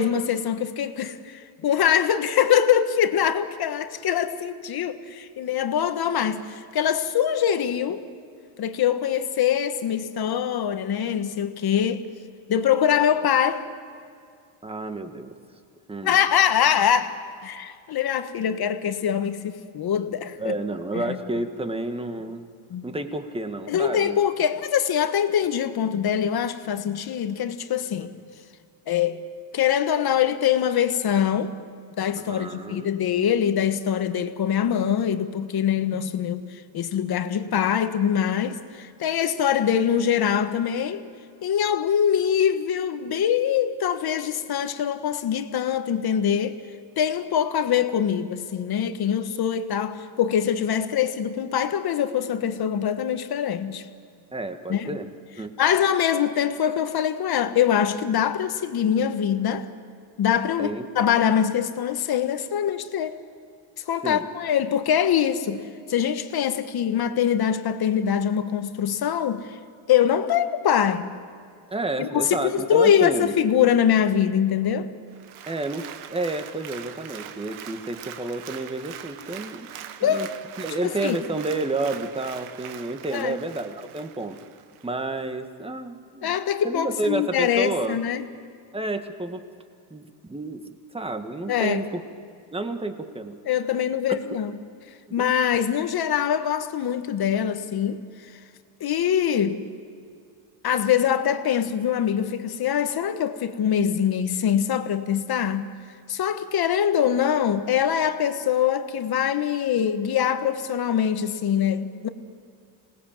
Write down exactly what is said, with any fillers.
uma sessão que eu fiquei com raiva dela no final, que eu acho que ela sentiu e nem abordou mais. Porque ela sugeriu para que eu conhecesse minha história, né? Não sei o quê. De eu procurar meu pai. Ah, meu Deus. Hum. Falei, minha filha, eu quero que esse homem se foda. É, não, eu acho que ele também não, não tem porquê, não. Não vai. Tem porquê. Mas assim, eu até entendi o ponto dela, eu acho que faz sentido, que é de tipo assim, é, querendo ou não, ele tem uma versão da história de vida dele, da história dele como é a mãe, do porquê, né, ele não assumiu esse lugar de pai e tudo mais. Tem a história dele no geral também, em algum nível bem, talvez, distante, que eu não consegui tanto entender, tem um pouco a ver comigo, assim, né, quem eu sou e tal, porque se eu tivesse crescido com um pai, talvez eu fosse uma pessoa completamente diferente. É, pode né? ser. Hum. Mas, ao mesmo tempo, foi o que eu falei com ela, eu acho que dá para eu seguir minha vida. Dá para eu Sim. trabalhar minhas questões sem necessariamente ter esse contato Sim. com ele, porque é isso. Se a gente pensa que maternidade e paternidade é uma construção, eu não tenho pai. É, eu se construir então, essa figura na minha vida, entendeu? É, não, é, pois é, exatamente. Isso que você falou eu também vejo assim. Porque ele, ele tem a versão dele, óbvio, e tal, assim, eu entendo, é, é verdade, tem um ponto. Mas. Ah, é, até que ponto se interessa, pessoa, né? É, tipo. Sabe? Não é. tem por... Não, não tem porquê. Não. Eu também não vejo, não. Mas, no geral, eu gosto muito dela, assim. E, às vezes, eu até penso, viu, amiga? Eu fico assim, ai, será que eu fico um mesinho aí sem só pra testar? Só que, querendo ou não, ela é a pessoa que vai me guiar profissionalmente, assim, né?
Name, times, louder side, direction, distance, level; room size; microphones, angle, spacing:
voice 1, 0.0-8.0 8.6-12.1 12.5-13.6 16.0-20.5 20.9-21.2 22.7-22.8 23.7-28.1 28.9-29.2 29.5-31.5 32.0-41.0 41.4-46.6 47.0-53.9 54.7-55.0 55.6-59.7 60.2-63.1 63.9-69.6 69.9-71.1 72.0-74.9 80.0-80.3 81.0-81.2 83.1-83.4 86.2-88.2 91.5-91.8 93.5-94.5 95.1-98.0 98.8-99.6 100.6-105.7 106.1-112.1, left 9 dB, 45° left, 1.5 m, -23 dB
voice 2, 14.6-15.3 15.9-16.2 20.4-22.4 22.8-24.2 28.0-28.1 32.2-32.9 54.3-55.1 55.4-55.5 60.6-60.9 64.0-64.3 71.7-73.3 75.5-79.7 80.0-80.3 80.6-84.4 84.8-86.3 86.6-88.0 88.7-89.4 89.9-92.0 92.5-93.3, right 2 dB, 10° right, 1.6 m, -30 dB
Applause, 75.1-84.9 85.3-85.4, right 10 dB, 80° right, 1.5 m, -42 dB
27.0 x 19.0 x 7.5 m
cardioid pair, 115°, 50 cm